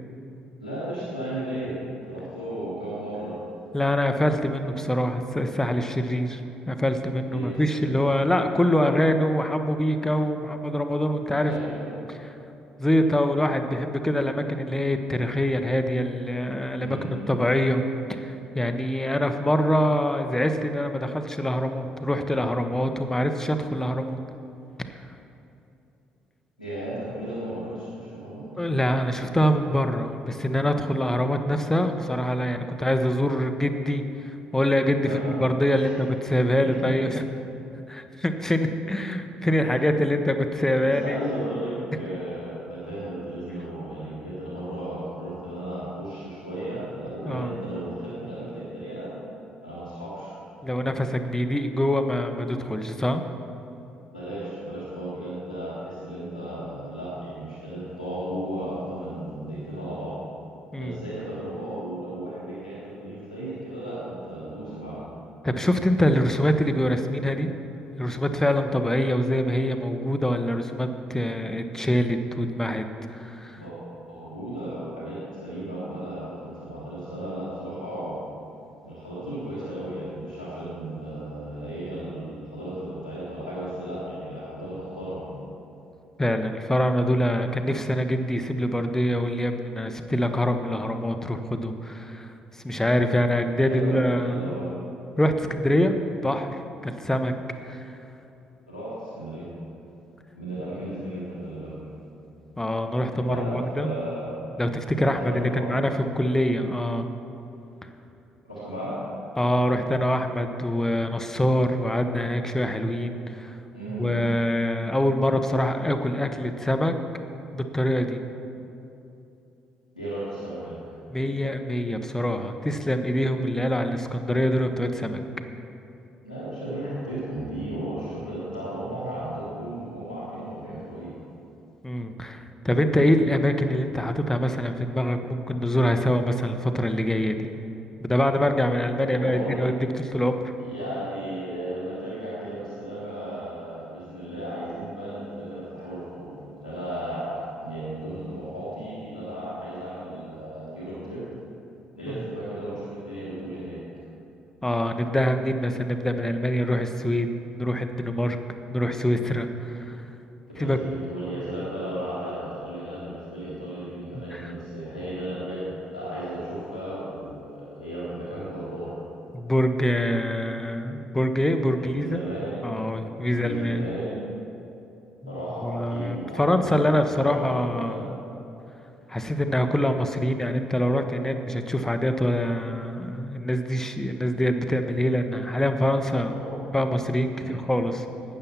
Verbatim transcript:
لا قشطة يعني رايق، جربته كام مرة. لا انا قفلت منه بصراحه، الس- الساحل الشرير قفلت منه، مفيش اللي هو لا كله اغاني وحمو بيكا ومحمد رمضان وانت عارف زيطه، والواحد بيحب كده الاماكن اللي هي التاريخيه الهاديه، ال- الاماكن الطبيعيه. يعني انا في مره زعلت ان انا ما دخلتش الاهرامات، رحت الاهرامات وما عرفتش ادخل الاهرامات. يا ده كل ده وما شفتش الأهرامات؟ لا انا شفتها من بره، بس ان انا ادخل الاهرامات نفسها بصراحه لا. يعني كنت عايز ازور جدي واقول له يا جدي فين لا. البرديه اللي انت كنت سايبها لي طيب؟ فين فين الحاجات اللي انت كنت سايبها بس لي؟ عايز اقول لك آه، متاهة ديزني وملكية الهوا قررت ان انا اخش شوية، لان اه، انت لو قلت لي الحاجات اللي التانية انا ما اصحابش. لو نفسك بيضيق جوه ما ما تدخلش صح. بلاش بلاش خالص بجد، هتحس ان انت لا يعني مش قادر تقعد جوه اكتر من دقيقتين على بعض. امم. بس هي كتجربة، ولو واحد بيحب التاريخ زي كده لا انت دوس يا معلم. طب شفت انت الرسومات اللي بيبقوا راسمينها دي؟ الرسومات فعلا طبيعيه وزي ما هي موجوده، ولا رسومات آه، اتشالت واتمحت؟ م- موجودة وحاجات سليمة، وأنا كنت في مدرسة لا بصراحة من الحضارات الكويسة أوي يعني، مش عشان آه، هي الحضارات بتاعتنا ولا حاجة، بس لا يعني حضارات محترمة. فعلا الفراعنة دول كان نفسي أنا جدي يسيب لي بردية ويقول لي يا ابني أنا سبت لك هرم من الأهرامات روح خده. بس مش عارف يعني أجدادي دول. حلوة حلوة أوي. رحت اسكندرية بحر كلت سمك. روحت اسكندرية، من الأماكن اللذيذة جدا خلي بالك. اه أنا رحت أنت مرة عارف واحدة. آه، لو تفتكر أحمد اللي كان معانا في آه، الكلية اه. رحت معاه؟ اه رحت أنا وأحمد ونصار وقعدنا هناك شوية حلوين. مم. وأول مرة بصراحة آكل أكلة سمك بالطريقة دي. إيه رأيك في السمك هناك؟ مية مية بصراحة، تسلم إيديهم اللي قالوا على الإسكندرية دول بتوع سمك. لا يا باشا، دي حتتهم دي، وهو الشغل ده بتاعهم، هم عندهم هم عارفين هم بيعملوا إيه. مم. طب انت ايه الاماكن اللي انت حاططها مثلا في دماغك ممكن نزورها سوا مثلا الفترة اللي جاية دي؟ ده بعد ما ارجع من المانيا بقى الدنيا اه وديك طول العمر. يعني لما ترجع كده بالسلامة بإذن الله، عايزين بقى ننزل البحر والبحور. أنا يعني من ضمن طموحاتي إن أنا عايز أعمل يوروب تريب، مم. نلف بقى كده ونشوف الدنيا بتقول إيه هناك. اه نبداها منين مثلا؟ نبدا من المانيا نروح السويد نروح الدنمارك نروح سويسرا. سيبك. نروح إيطاليا، يا سلام بقى لو رحت على إيطاليا، أنا بالنسبة لي إيطاليا دي من الأماكن السياحية اللي أنا بجد لا عايز أشوفها، وهي مكان جبار. برج برج ايه برج بيزا ايزا. المال. اه فيزا بيزا المان. المال. صراحة أكيد فرنسا اللي انا بصراحة أروح أشوفها فعلا. حسيت انها كلها مصريين. يعني انت لو رحت هناك مش هتشوف عادات ولا الناس دي الناس ديت بتعمل ايه، لان حاليا فرنسا بقى مصريين كتير خالص.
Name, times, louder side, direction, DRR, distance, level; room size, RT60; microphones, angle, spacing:
voice 1, 0.6-1.7 2.0-3.3 7.3-8.0 11.4-11.7 16.8-17.1 26.6-28.5 35.0-35.3 35.7-36.0 36.6-36.7 39.6-39.7 40.8-49.1 49.6-50.4 54.1-60.1 60.8-65.0 73.5-73.8 74.1-78.2 78.8-85.3 93.6-94.7 96.3-96.4 98.7-99.5 100.3-101.7 103.1-104.3 105.0-105.8 108.4-109.0 113.7-114.1 119.9-120.9 126.2-131.1 139.0-139.6 140.6-151.2 151.9-153.8 160.5-169.0 171.8-172.6 173.2-174.2 175.3-178.0 186.3-186.6 187.3-187.6, right 1 dB, 90° left, -9 dB, 1.5 m, -34 dB
voice 2, 3.7-6.4 6.7-11.5 12.8-17.8 18.1-24.2 28.6-37.2 37.9-41.2 47.2-47.5 50.6-53.2 60.7-61.0 65.4-67.5 68.0-73.6 86.2-92.3 92.6-94.5 95.2-96.5 96.8-97.3 97.6-98.0 102.6-103.9 104.6-107.1 109.4-113.6 114.0-116.9 117.5-118.2 121.1-125.2 131.8-137.5 138.0-140.4 152.0-152.2 154.6-158.4 158.7-160.0 160.6-160.9 164.3-164.5 169.3-172.2 172.6-173.8 175.2-178.1 179.1-186.3 186.7-188.0, equal, 10° left, 7 dB, 0.9 m, -25 dB
12.5 x 8.7 x 5.8 m, 2.8 s
figure-of-eight pair, 45°, 4 cm